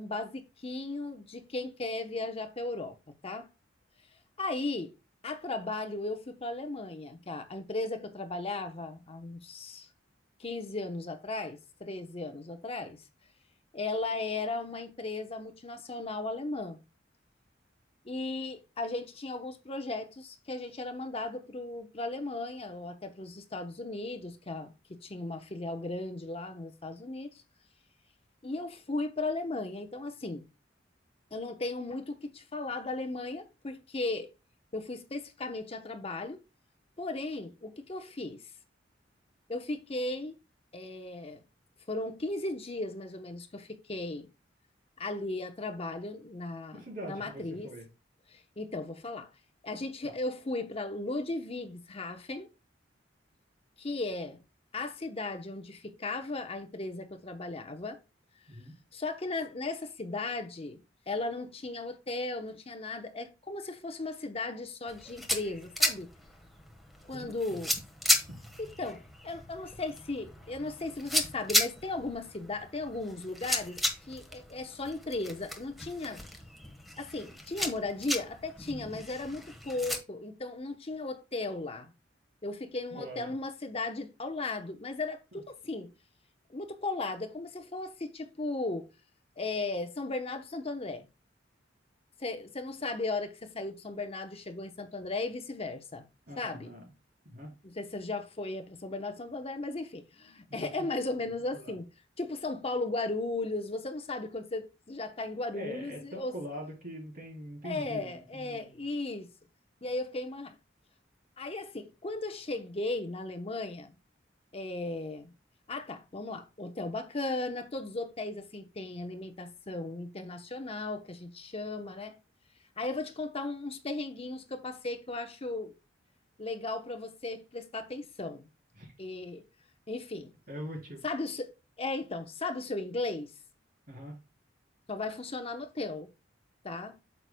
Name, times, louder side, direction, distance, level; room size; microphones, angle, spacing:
voice 1, 0.0-3.0 3.2-3.5 4.4-4.9 5.2-9.9 10.4-13.0 13.7-16.8 18.0-27.4 28.4-30.5 31.3-34.3 34.7-36.4 37.0-38.4 39.5-40.4 40.7-41.4 41.9-44.3 45.0-47.7 48.3-49.3 49.6-52.5 53.8-54.4 54.7-58.0 58.9-66.1 67.0-67.8 68.6-73.8 74.1-76.2 77.0-81.9 82.4-85.9 86.5-88.9 89.4-91.1 92.2-96.1 96.4-96.8 97.6-101.9 102.2-106.4 107.6-109.3 109.8-110.6 111.4-114.0 114.5-115.3 115.7-122.2 122.8-125.7 126.4-128.4 129.0-129.4 129.9-130.3 131.0-131.5 131.8-133.3 134.9-136.1 136.6-137.0, left 2 dB, 30° left, 0.9 m, -36 dB
voice 2, 46.7-47.8 50.0-50.1 58.5-58.7 67.1-67.7 68.3-68.4 82.9-83.3 85.3-85.4 96.3-96.9 97.3-97.5 100.5-100.7 101.5-101.7 105.5-108.8 128.8-128.9 130.5-131.0 133.9-134.2, equal, 50° right, 3.9 m, -43 dB
sound 1, 64.9-80.0, left 1 dB, ahead, 1.3 m, -35 dB
8.9 x 6.7 x 2.2 m
head